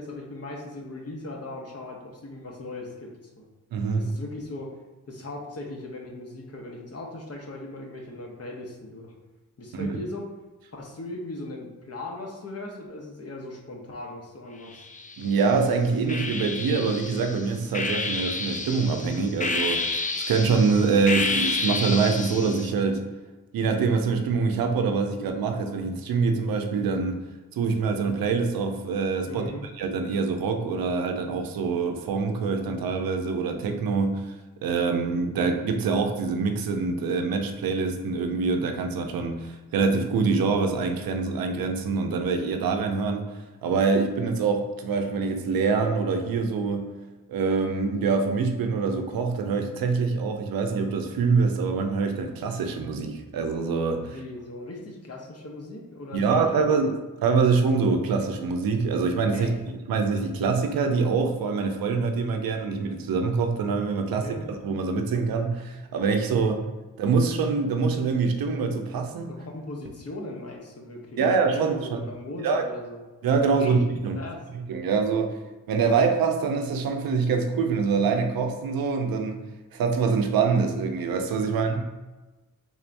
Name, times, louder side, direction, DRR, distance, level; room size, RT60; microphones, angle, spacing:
voice 1, 0.0-3.5 4.0-4.7 5.1-9.1 9.6-10.3 10.7-14.9 29.3-29.7 54.0-56.9 59.3-59.6 64.2-64.4 69.3-71.2 71.5-73.0 73.5-73.8 74.2-74.4, left 2 dB, 45° left, 1 dB, 0.8 m, -38 dB
voice 2, 3.7-4.1 9.7-10.0 15.2-20.0 20.3-23.0 23.5-27.2 27.6-29.5 29.8-34.2 34.6-43.3 43.6-46.9 47.3-54.2 56.1-59.5 59.9-64.2 64.6-66.6 67.0-69.3 71.2-72.0 72.4-72.6 73.2-74.2 74.5-75.4 75.7-79.4 79.7-81.8, right 4 dB, 80° right, 5 dB, 0.5 m, -25 dB
sound 1, 14.7-15.4 16.1-22.7, left 3 dB, 25° left, 0.4 m, -30 dB
3.5 x 3.3 x 2.6 m, 1.2 s
cardioid pair, 50°, 34 cm